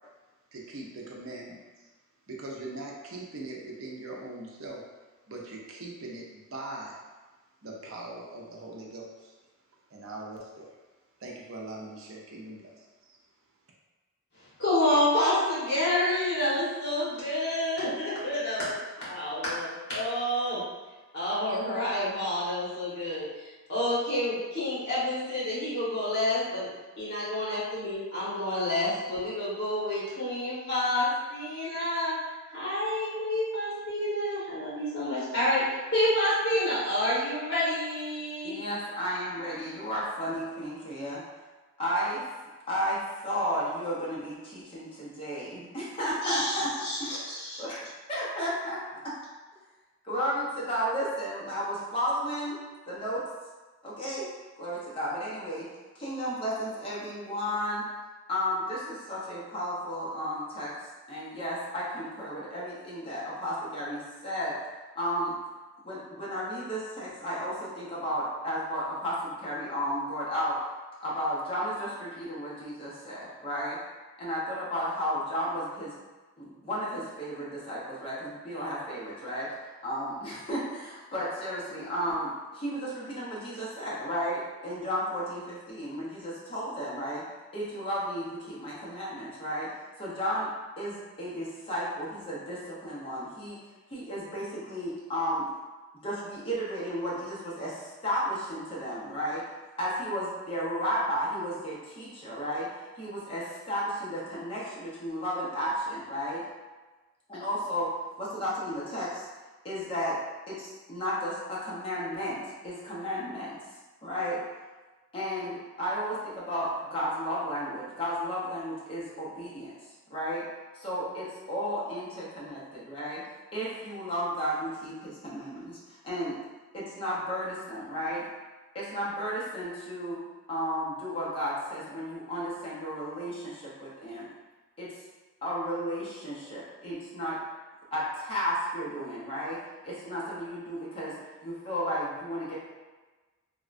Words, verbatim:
to keep the commandments, because you're not keeping it within your own self, but you're keeping it by the power of the Holy Ghost. And I'll rest there. Thank you for allowing me to share kingdom blessings. Come on, Pastor Gary, that was so good. That was powerful. All right, wow, that was so good. Okay, King Evan said that he gonna go last, but he not going after me. I'm going last, but we gonna go with Queen Faustina. Hi, Queen Faustina. I love you so much. All right, Queen Faustina, are you ready? Yes, I am ready. You are funny, Queen Tria. I I thought you were going to be teaching today. Glory to God. Listen, I was following the notes. Okay? Glory to God. But anyway, kingdom blessings, everyone. Um, this is such a powerful um, text. And yes, I concur with everything that Apostle Gary said. Um, when, when I read this text, I also think about, as what Apostle Gary um, brought out, about John is just repeating what Jesus said, right? And I thought about how John was his one of his favorite disciples, right? Because we don't have favorites, right? Um, but seriously, um, he was just repeating what Jesus said, right? In John fourteen fifteen, when Jesus told them, right? If you love me, you keep my commandments, right? So John is a disciple. He's a disciplined one. He he is basically um, just reiterating what Jesus was establishing to them, right? As he was their rabbi, he was their teacher, right? He was establishing the connection between love and action, right? And also, what stood out to me in the text is that it's not just a commandment, it's commandments, right? And I always think about God's love language. God's love language is obedience, right? So it's all interconnected, right? If you love God, you keep his commandments. And it's not burdensome, right? It's not burdensome to um, do what God says when you understand your relationship with him. It's a relationship. It's not a task you're doing, right? It's not something you do because you feel like you want to get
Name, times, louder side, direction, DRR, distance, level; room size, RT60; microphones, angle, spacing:
voice 1, 0.5-1.6 2.3-4.8 5.3-7.0 7.6-9.3 9.9-10.7 11.2-13.2, right 2 dB, 85° right, -1 dB, 0.6 m, -41 dB
voice 2, 14.4-20.6 21.1-32.2 32.5-38.6 46.2-47.6, left 1 dB, 55° left, -9 dB, 1.4 m, -29 dB
voice 3, 38.4-41.2 41.8-42.2 42.7-47.3 47.6-48.8 50.0-52.6 52.9-53.2 53.8-54.3 54.6-55.7 55.9-57.8 58.3-60.7 61.1-64.6 64.9-65.3 65.8-70.6 71.0-73.8 74.2-75.9 76.4-79.5 79.8-87.2 87.5-89.7 90.0-93.6 93.9-95.5 96.0-99.4 99.8-102.7 103.0-106.4 107.3-107.9 108.2-109.3 109.6-110.2 110.5-113.6 114.0-114.4 115.1-119.7 120.1-120.5 120.7-123.2 123.5-126.4 126.7-128.3 128.7-130.2 130.5-134.3 134.8-135.0 135.4-137.4 137.9-139.6 139.8-141.2 141.4-142.6, equal, 25° left, -7 dB, 0.8 m, -33 dB
3.5 x 2.2 x 2.5 m, 1.2 s
head